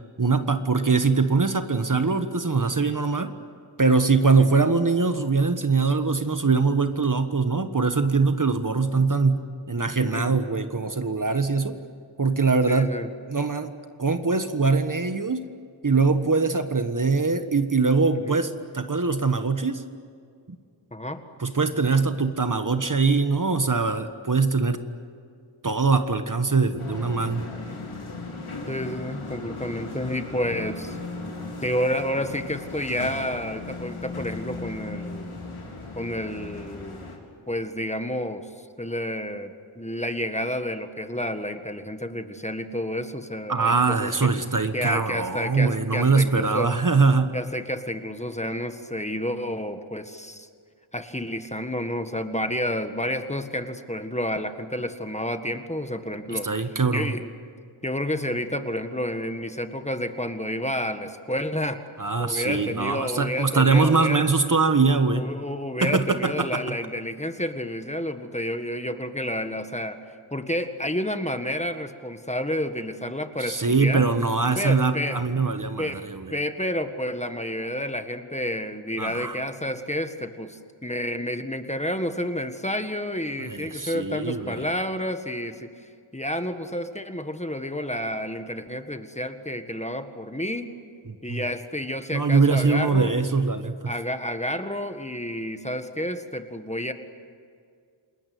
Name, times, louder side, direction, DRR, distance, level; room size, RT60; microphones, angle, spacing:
voice 1, 0.2-3.3 3.8-11.8 12.2-13.0 13.3-13.7 14.0-15.4 15.8-19.8 21.4-24.8 25.6-27.5 43.5-47.3 56.3-57.1 62.0-65.3 65.8-66.8 73.4-76.3 79.0-79.4 83.4-84.7 91.1-91.4 92.1-93.9, right 4 dB, 40° right, 9 dB, 1.4 m, -22 dB
voice 2, 10.1-10.4 12.7-13.1 18.2-18.4 20.9-21.2 28.7-31.0 31.6-35.3 35.9-37.0 37.5-38.5 38.8-44.3 44.7-46.7 47.3-50.5 50.9-56.5 56.9-57.3 57.8-61.8 62.2-64.2 65.1-70.0 70.3-74.1 74.5-75.2 75.8-76.0 76.3-85.7 86.1-90.7 91.2-93.1 93.9-96.9, left 1 dB, 15° left, 8 dB, 1.7 m, -30 dB
sound 1, 26.8-37.2, left 3 dB, 85° left, 4.6 m, -37 dB
29.0 x 20.5 x 9.5 m, 2.2 s
wide cardioid pair, 75°, 48 cm